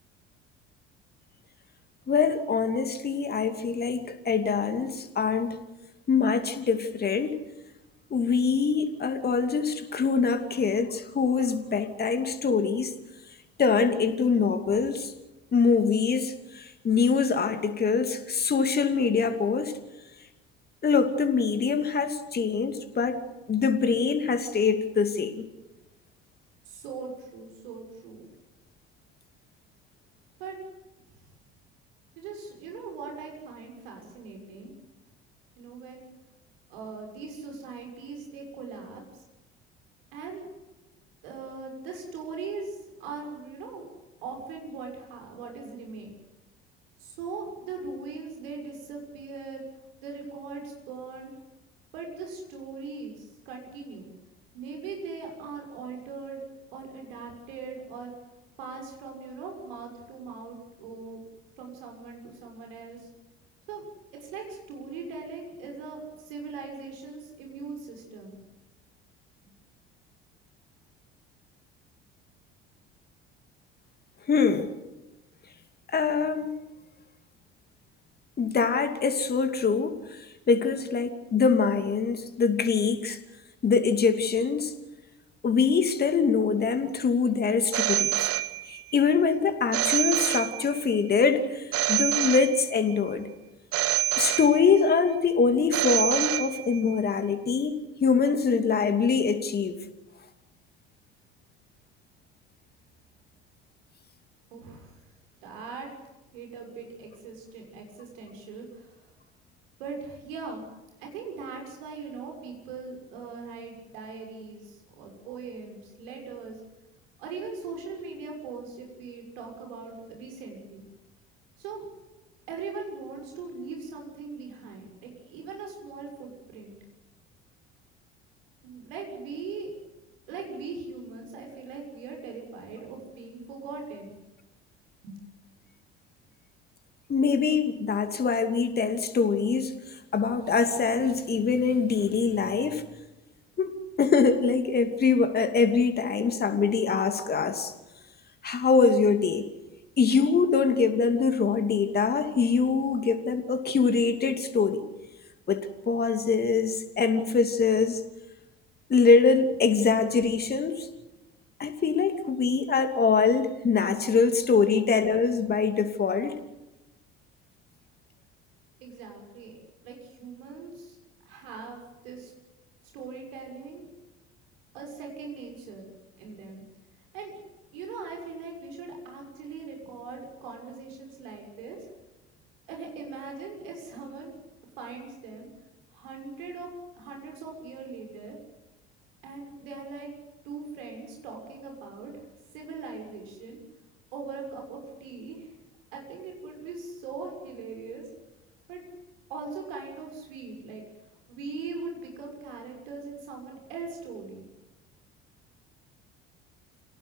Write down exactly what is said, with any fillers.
Well, honestly, I feel like adults aren't much different. We are all just grown up kids whose bedtime stories turned into novels, movies, news articles, social media posts. Look, the medium has changed, but the brain has stayed the same. So true, so true. But just, you know, what I find fascinating, you know, when uh, these societies they collapse, and uh, the stories are, you know, often what ha- what is remained. So the ruins they disappear, the records burn, but the stories continue. Maybe they are altered or adapted or passed from, you know, mouth to mouth, or from someone to someone else. So it's like storytelling is a civilization's immune system. Um, That is so true because, like the Mayans, the Greeks, the Egyptians, we still know them through their stories. Even when the actual structure faded, the myths endured. Stories are the only form of immorality humans reliably achieve. Oof, that hit a bit existen- existential. But yeah, I think that's why, you know, people uh, write diaries or poems, letters, or even social media posts if we talk about recently. So everyone wants to leave something behind, like even a small footprint. Like we like we humans, I feel like we are terrified of being forgotten. Maybe that's why we tell stories about ourselves even in daily life. Like every every time somebody asks us, "How was your day?" You don't give them the raw data. You give them a curated story with pauses, emphasis, little exaggerations. I feel like we are all natural storytellers by default. Exactly. Like humans have this storytelling, a second nature in them. And you know, I feel like we should actually record conversations like this. And imagine if someone finds them hundred of hundreds of years later, and they are like two friends talking about civilization over a cup of tea. I think it would be so hilarious, but also kind of sweet. Like we would become characters in someone else's story.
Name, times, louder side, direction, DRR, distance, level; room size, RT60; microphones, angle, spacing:
voice 1, 2.1-5.6 6.1-7.4 8.1-12.9 13.6-15.1 15.5-19.7 20.8-23.2 23.5-25.5 74.3-74.7 75.9-76.5 78.4-79.9 80.5-83.2 83.6-84.7 85.4-88.3 88.7-93.2 94.2-99.8 137.1-139.7 140.1-142.8 143.6-143.7 144.0-147.7 148.4-149.5 150.0-154.8 155.5-158.0 158.9-160.9 161.6-166.4, left 5 dB, 30° left, 8 dB, 2.7 m, -24 dB
voice 2, 26.6-28.3 30.4-30.6 32.2-34.7 35.6-36.0 36.7-39.2 40.1-40.4 41.2-43.9 44.2-46.1 47.0-49.6 50.0-51.3 51.9-54.1 54.5-56.5 56.7-58.1 58.6-61.2 61.6-63.0 63.7-63.9 64.2-68.3 104.5-105.0 105.4-105.9 106.3-109.0 109.8-110.6 111.0-116.6 117.2-120.8 121.6-121.9 122.5-126.7 128.6-129.7 130.3-134.1 135.0-135.1 168.8-169.6 169.8-171.0 171.2-172.3 172.9-173.9 174.7-175.9 176.2-176.6 177.1-177.4 177.7-181.8 182.7-184.4 184.8-185.5 185.9-186.7 186.9-188.4 189.2-190.1 190.4-192.1 192.5-193.6 194.1-195.5 195.9-198.0 198.7-198.8 199.3-200.8 201.3-204.5, right 4 dB, 65° right, 2 dB, 6.7 m, -40 dB
Telephone, 87.7-89.0 89.7-91.0 91.7-93.0 93.7-95.0 95.7-97.0, right 14 dB, 45° right, 1.2 m, -27 dB
27.0 x 18.0 x 8.2 m, 1.0 s
figure-of-eight pair, 60°, 31 cm